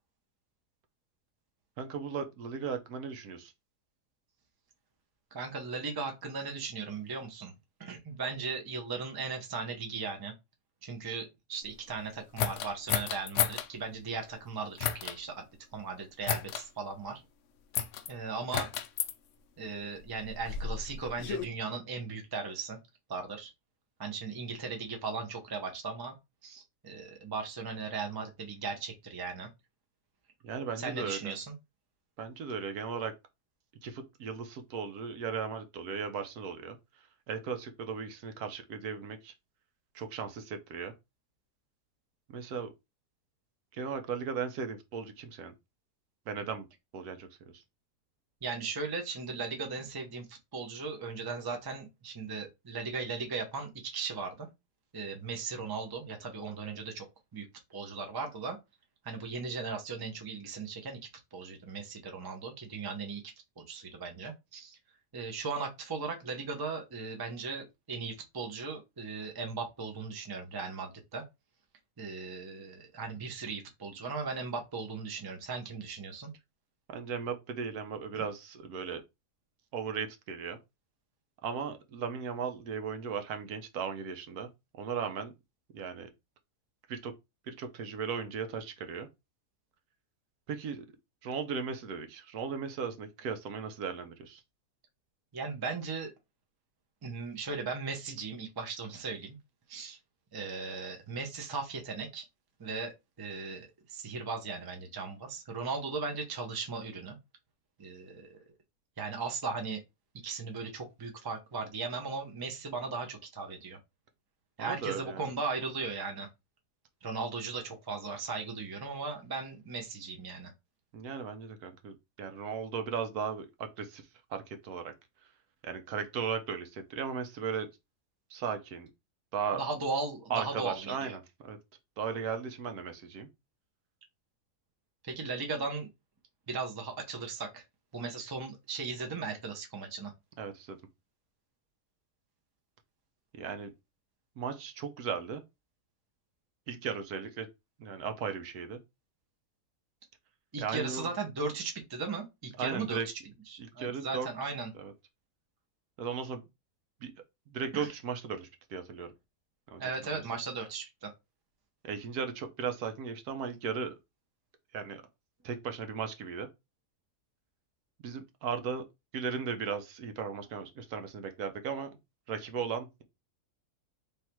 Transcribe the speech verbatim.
Kanka bu La, La Liga hakkında ne düşünüyorsun? Kanka La Liga hakkında ne düşünüyorum biliyor musun? Bence yılların en efsane ligi yani. Çünkü işte iki tane takım var. Barcelona, Real Madrid ki bence diğer takımlar da çok iyi. İşte Atletico Madrid, Real Betis falan var. Ee, ama e, yani El Clasico bence dünyanın en büyük derbisilardır. Hani şimdi İngiltere Ligi falan çok revaçta ama e, Barcelona, Real Madrid de bir gerçektir yani. Yani bence Sen de ne öyle. düşünüyorsun? Bence de öyle. Genel olarak iki fut, yıldız futbolcu ya Real Madrid'de oluyor ya Barcelona'da oluyor. El Clasico'da bu ikisini karşılıklı izleyebilmek çok şanslı hissettiriyor. Mesela genel olarak La Liga'da en sevdiğin futbolcu kim senin? Ve neden bu futbolcuyu en çok seviyorsun? Yani şöyle şimdi La Liga'da en sevdiğim futbolcu önceden zaten şimdi La Liga'yı La Liga yapan iki kişi vardı. Ee, Messi, Ronaldo. Ya tabii ondan önce de çok büyük futbolcular vardı da. Hani bu yeni jenerasyonun en çok ilgisini çeken iki futbolcuydu. Messi ile Ronaldo ki dünyanın en iyi iki futbolcusuydu bence. Ee, şu an aktif olarak La Liga'da e, bence en iyi futbolcu e, Mbappe olduğunu düşünüyorum Real Madrid'de. Ee, hani bir sürü iyi futbolcu var ama ben Mbappe olduğunu düşünüyorum. Sen kim düşünüyorsun? Bence Mbappe değil. Mbappe biraz böyle overrated geliyor. Ama Lamine Yamal diye bir oyuncu var. Hem genç, daha on yedi yaşında. Ona rağmen yani birçok birçok tecrübeli oyuncuya taş çıkarıyor. Peki Ronaldo ile Messi dedik. Ronaldo ile Messi arasındaki kıyaslamayı nasıl değerlendiriyorsun? Yani bence Hmm, şöyle ben Messi'ciyim. İlk başta onu söyleyeyim. Ee, Messi saf yetenek ve e, sihirbaz yani bence cambaz. Ronaldo da bence çalışma ürünü. Ee, yani asla hani ikisini böyle çok büyük fark var diyemem ama Messi bana daha çok hitap ediyor. Bana da Herkes de öyle bu yani. konuda ayrılıyor yani. Ronaldo'cu da çok fazla var. Saygı duyuyorum ama ben Messi'ciyim yani. Yani bence de kanka. Yani Ronaldo biraz daha agresif hareketli olarak. Yani karakter olarak da öyle hissettiriyor ama Messi böyle sakin, daha Daha doğal, daha doğal arkadaş. geliyor. Aynen. Evet. Daha öyle geldiği için ben de Messi'ciyim. Peki La Liga'dan biraz daha açılırsak. Bu mesela son şey izledin mi El Clasico maçını? Evet, istedim. Yani maç çok güzeldi. İlk yarı özellikle yani apayrı bir şeydi. İlk Yani yarısı bu zaten dört üç bitti değil mi? İlk yarı aynen mı dört direkt üç bitmiş? ilk Evet, yarı dört, zaten aynen. evet. Ya da ondan sonra bir, direkt dört üç, maçta dört üç bitti diye hatırlıyorum. Yanlış Evet evet hatırlamıyorsam. maçta dört üç bitti. Ya ikinci yarı çok biraz sakin geçti ama ilk yarı yani tek başına bir maç gibiydi. Bizim Arda Güler'in de biraz iyi performans gö- göstermesini beklerdik ama rakibi olan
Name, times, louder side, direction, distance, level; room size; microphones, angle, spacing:
voice 1, 1.8-3.5 30.4-31.4 32.2-33.1 33.8-39.3 39.9-40.9 42.3-42.7 43.7-45.5 46.3-46.7 46.9-47.6 76.9-79.0 79.7-80.6 81.4-84.5 84.7-85.3 85.7-86.1 86.9-87.1 87.5-89.1 90.5-90.9 91.2-94.4 114.6-115.2 120.9-124.0 124.3-124.9 125.6-127.7 128.3-128.9 129.3-129.6 130.3-131.6 132.0-133.3 140.4-140.8 143.4-143.7 144.4-145.4 146.7-147.5 147.8-148.8 150.6-151.1 152.6-153.1 153.6-154.3 154.8-154.9 156.0-156.4 157.0-157.1 157.5-159.1 159.7-160.2 161.8-163.9 164.7-165.0 165.4-166.5 168.0-168.8 169.1-171.9 172.3-173.0, right 6 dB, 75° right, 1.2 m, -36 dB
voice 2, 5.3-7.5 7.8-10.3 10.8-15.4 15.7-17.2 18.1-18.7 19.6-22.8 23.1-23.5 24.0-26.1 26.4-29.5 30.8-31.5 48.4-54.5 54.9-57.1 57.3-58.6 59.0-63.2 63.6-64.8 65.1-71.2 72.0-76.3 78.1-78.2 95.3-96.1 97.0-99.4 99.7-100.0 100.3-102.2 102.6-103.7 103.9-107.2 107.8-108.4 109.0-109.8 110.2-113.8 114.6-116.3 117.0-120.5 129.5-131.2 135.0-135.9 136.5-137.6 137.9-140.1 150.5-153.1 153.5-154.7 157.7-157.9 159.8-161.1, right 4 dB, 25° right, 0.5 m, -37 dB
sound 1, 12.4-13.7 14.8-15.2 16.2-16.6 17.7-18.1 18.5-19.1 20.0-21.5, left 8 dB, 70° left, 0.7 m, -32 dB
3.5 x 2.7 x 4.3 m
omnidirectional pair, 1.7 m